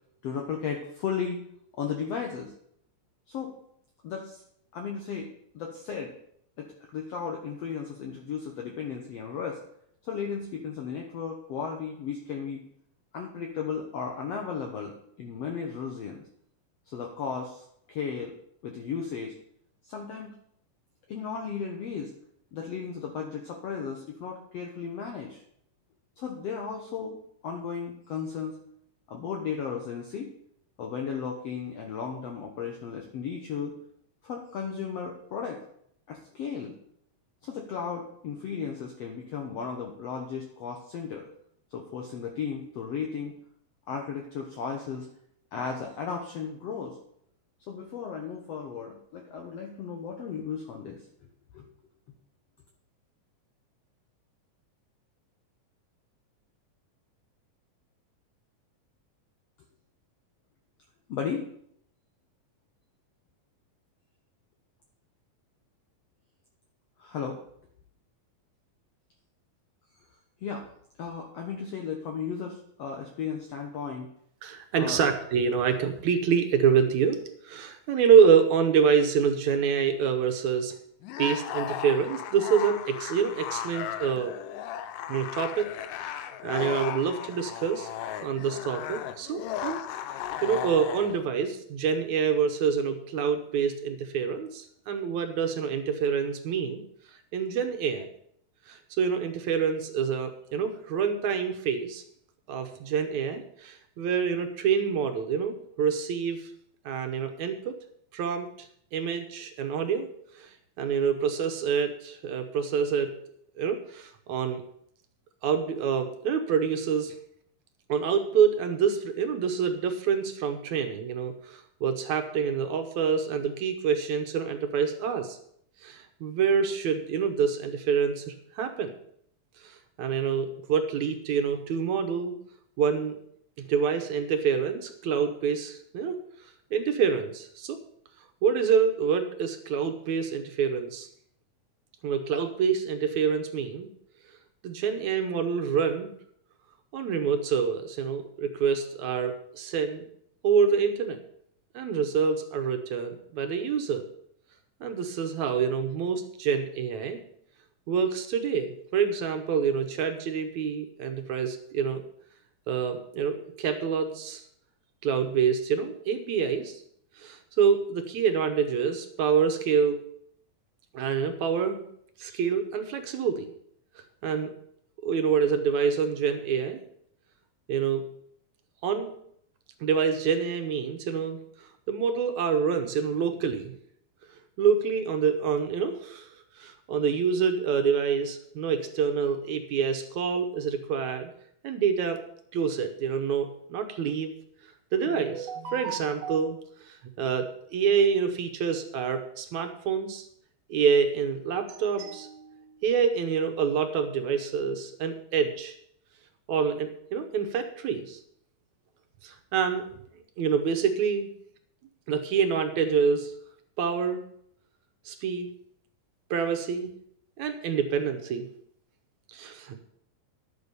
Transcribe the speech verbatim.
to replicate fully on the devices. So that's, I mean to say, that said, it, the cloud inferences introduces the dependency and risk. So latency depends on the network quality, which can be unpredictable or unavailable in many regions. So the cost, scale with usage, sometimes in non-linear ways that leading to the budget surprises if not carefully managed. So there are also ongoing concerns about data residency, uh, vendor locking, and long-term operational expenditure for consumer products at scale. So the cloud inferences can become one of the largest cost centers, so forcing the team to rethink architecture choices as adoption grows. So before I move forward, like I would like to know what are your views on this? Buddy? Hello? Yeah, uh, I mean to say like from a user's uh, experience standpoint, uh, Exactly, you know, I completely agree with you. And you know, uh, on device, you know, Gen A I uh, versus based interference. This is an ex- you know, excellent uh, you know, topic, and you know, I would love to discuss on this topic. So, you know, uh, on device, Gen A I versus you know, cloud-based interference, and what does you know interference mean in Gen A I? So you know, interference is a you know runtime phase of Gen A I where you know trained model you know receive and you know input, prompt, image, and audio, and you know process it, uh, process it you know on out uh, you know produces on output, and this you know this is a difference from training. You know what's happening in the office, and the key questions you know enterprise asks: where should you know this interference happen, and you know what lead to you know two model, one device interference, cloud based you know interference. So what is a what is cloud based interference? You know, cloud based interference mean the Gen A I model run on remote servers. You know requests are sent over the internet, and results are returned by the user. And this is how you know most Gen A I works today. For example, you know ChatGPT, enterprise, you know, uh, you know Capilot's cloud-based, you know A P Is. So the key advantages: power scale and you know, power scale and flexibility. And you know what is a device on Gen A I? You know on device Gen A I means you know the model are runs you know locally locally on the on you know on the user uh, device. No external APIs call is required, and data close it you know no not leave the device. For example, uh, AI you know features are smartphones, AI in laptops, AI in you know a lot of devices, and edge all in you know in factories. And you know basically the key advantage is power, speed, privacy, and independency.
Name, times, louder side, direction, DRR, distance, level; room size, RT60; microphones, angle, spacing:
voice 1, 0.2-1.4 1.7-2.5 3.3-3.5 4.0-4.4 4.7-6.1 6.6-6.7 6.9-9.6 10.0-12.6 13.1-16.2 16.9-18.3 18.6-19.4 19.9-20.3 21.1-22.1 22.5-25.4 26.2-27.2 27.4-28.6 29.1-30.3 30.8-33.7 34.2-35.6 36.1-36.8 37.4-41.3 41.7-43.3 43.9-45.1 45.5-47.0 47.7-51.0 51.5-51.6 61.1-61.5 67.0-67.4 70.4-70.7 71.0-74.1 74.7-75.0, left 6 dB, 60° left, 2 dB, 1.9 m, -35 dB
voice 2, 74.4-77.2 77.4-80.8 81.2-84.3 85.1-85.7 86.0-87.9 88.2-89.8 90.4-96.8 97.3-98.1 98.7-102.0 102.5-106.4 106.9-107.7 108.1-108.5 108.9-110.1 110.4-110.5 110.8-113.1 113.6-114.6 115.4-117.1 117.9-125.4 125.8-128.9 130.0-132.3 132.8-133.2 133.6-136.2 136.7-137.8 138.4-141.1 142.0-143.9 144.6-146.1 146.9-150.0 150.4-151.2 151.7-154.0 154.8-157.2 157.9-162.0 162.7-164.4 165.0-166.8 167.2-170.0 170.9-171.8 172.2-173.5 174.2-174.5 175.0-176.8 177.7-178.0 178.8-179.1 179.8-181.4 181.9-183.7 184.6-186.3 186.6-191.3 191.6-192.2 192.5-194.3 194.9-196.6 197.2-200.3 200.7-202.5 202.8-205.7 206.5-208.2 209.2-209.8 210.4-211.3 212.1-213.3 213.8-214.2 215.1-215.5 216.3-216.9 217.4-218.5 219.3-219.8, right 6 dB, 70° right, 6 dB, 2.2 m, -26 dB
sound 1, 81.0-91.2, left 11 dB, 80° left, 2.3 m, -36 dB
11.0 x 6.9 x 6.8 m, 0.68 s
omnidirectional pair, 3.8 m